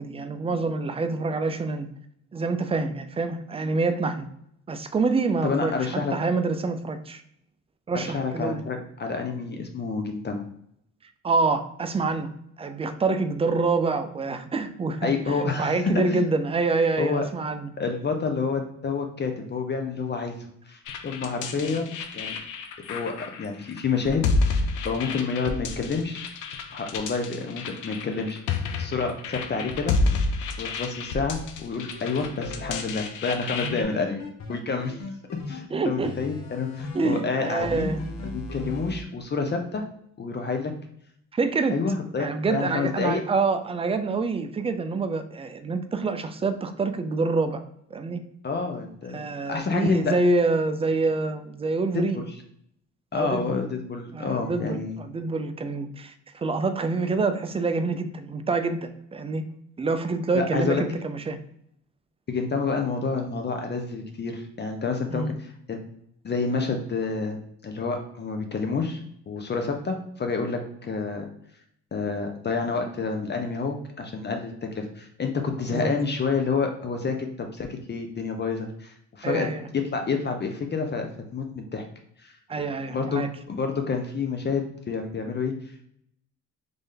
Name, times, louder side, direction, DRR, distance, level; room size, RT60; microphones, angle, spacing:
voice 1, 0.0-1.9 2.3-4.3 4.7-7.2 7.9-8.7 11.2-12.3 12.6-17.7 21.6-21.8 35.7-36.1 36.9-38.0 41.3-41.8 42.2-47.6 47.9-48.2 49.1-52.2 53.1-53.5 54.1-59.4 59.8-61.4 65.1-65.3 75.7-75.9 79.2-79.7 82.5-83.3, right 3 dB, 20° right, 9 dB, 0.4 m, -26 dB
voice 2, 5.4-6.1 7.9-10.4 15.0-15.8 16.1-16.3 17.0-17.2 17.8-22.4 22.9-26.2 26.7-30.0 30.6-34.2 34.5-35.0 35.3-37.9 38.2-39.8 40.2-40.7 41.7-43.2 48.4-49.2 49.5-50.1 51.9-52.4 53.1-55.0 60.3-60.8 62.3-65.8 66.2-71.3 71.9-79.5 79.7-81.8 82.2-82.3 82.9-85.5, left 4 dB, 35° left, 4 dB, 0.6 m, -29 dB
sound 1, 20.9-33.8, left 3 dB, 80° left, 0.6 m, -30 dB
sound 2, 31.9-32.8 33.6-35.6 36.0-39.0, left 3 dB, 60° left, 0.9 m, -37 dB
3.3 x 2.5 x 3.7 m, 0.71 s
cardioid pair, 90°, 30 cm